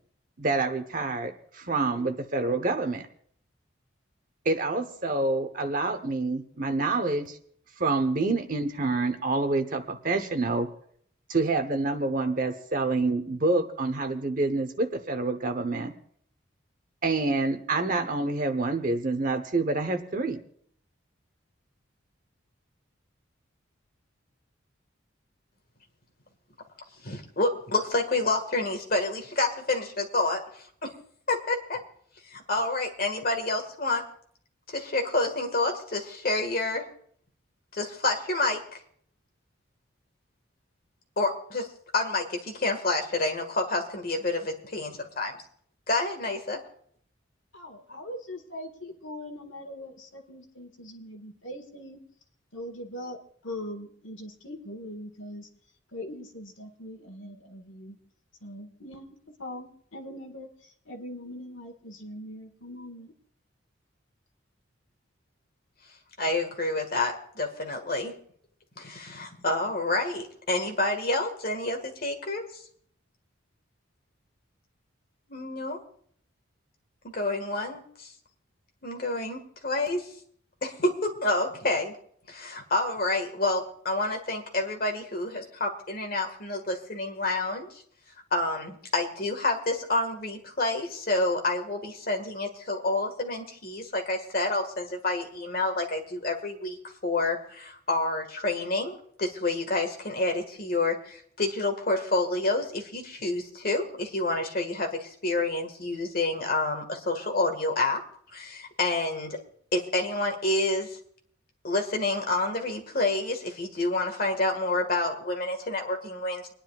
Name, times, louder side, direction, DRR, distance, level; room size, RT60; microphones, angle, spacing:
voice 1, 0.4-3.1 4.4-7.4 7.8-10.7 11.3-15.9 17.0-20.4, right 3 dB, 45° right, 8 dB, 1.0 m, -27 dB
voice 2, 27.0-30.9 31.3-31.8 32.3-34.0 34.7-36.9 37.7-38.6 41.2-45.4 45.9-46.6 66.2-68.1 68.8-72.6 75.3-75.8 77.1-78.1 78.8-80.1 80.6-81.9 82.3-87.7 88.3-96.8 97.0-108.0 108.3-109.4 109.7-111.0 111.6-116.5, left 2 dB, 45° left, 3 dB, 1.8 m, -28 dB
voice 3, 47.5-52.0 52.5-53.2 53.4-55.5 55.9-58.0 58.4-63.1, left 1 dB, 80° left, 5 dB, 1.7 m, -41 dB
29.5 x 10.0 x 2.4 m, 0.63 s
head